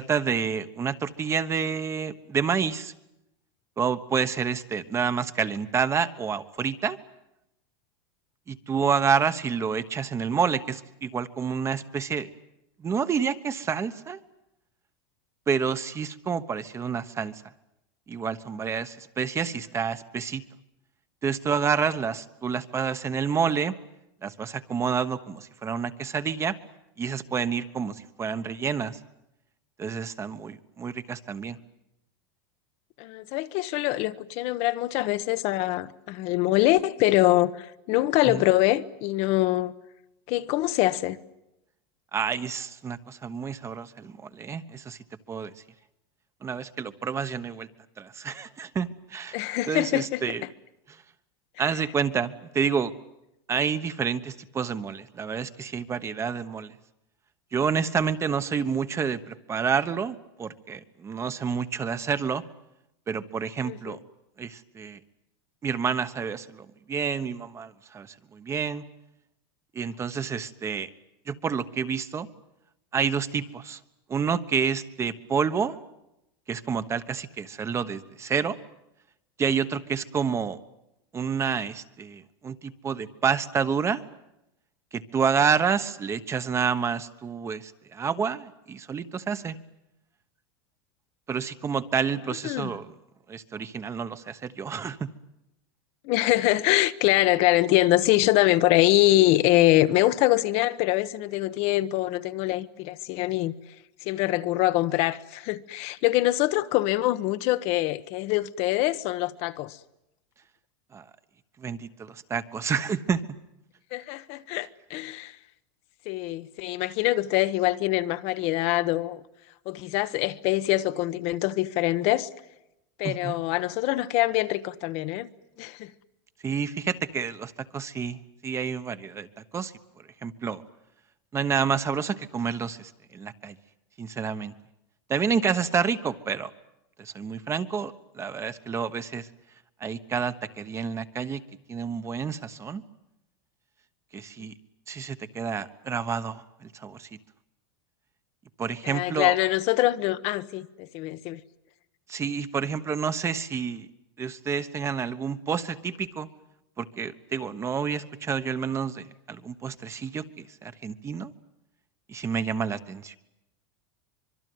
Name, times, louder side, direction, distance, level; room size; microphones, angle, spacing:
voice 1, 0.0-2.9 3.8-7.0 8.5-12.3 12.8-14.2 15.5-17.4 18.1-20.4 21.2-23.7 24.2-26.6 27.0-29.0 29.8-31.6 38.2-38.4 42.1-45.0 45.3-45.5 46.4-47.7 48.0-49.4 49.7-50.4 50.9-51.0 51.6-52.9 53.5-56.7 57.5-62.4 63.1-64.0 64.4-65.0 65.6-68.8 69.7-70.9 71.3-72.3 72.9-73.8 74.1-75.8 76.5-78.6 79.4-80.6 81.1-84.0 84.9-89.6 91.3-92.9 93.3-95.1 110.9-111.1 111.6-113.2 123.0-123.3 126.4-129.3 129.5-129.7 130.2-130.6 131.3-133.6 134.0-134.5 135.1-136.5 137.0-139.3 139.8-141.4 141.7-142.8 144.1-144.5 144.9-147.1 148.6-149.4 152.1-153.9 154.2-156.3 156.8-161.3 162.1-163.2, right 6 dB, 20° right, 1.2 m, -29 dB
voice 2, 33.0-39.7 40.3-41.2 49.3-50.2 63.6-64.0 92.4-92.7 96.0-103.5 104.0-109.8 113.9-115.3 116.1-119.2 119.7-122.3 123.0-125.3 125.6-125.9 148.8-151.4, left 17 dB, 50° left, 1.1 m, -24 dB
25.5 x 22.5 x 9.5 m
supercardioid pair, 135°, 13 cm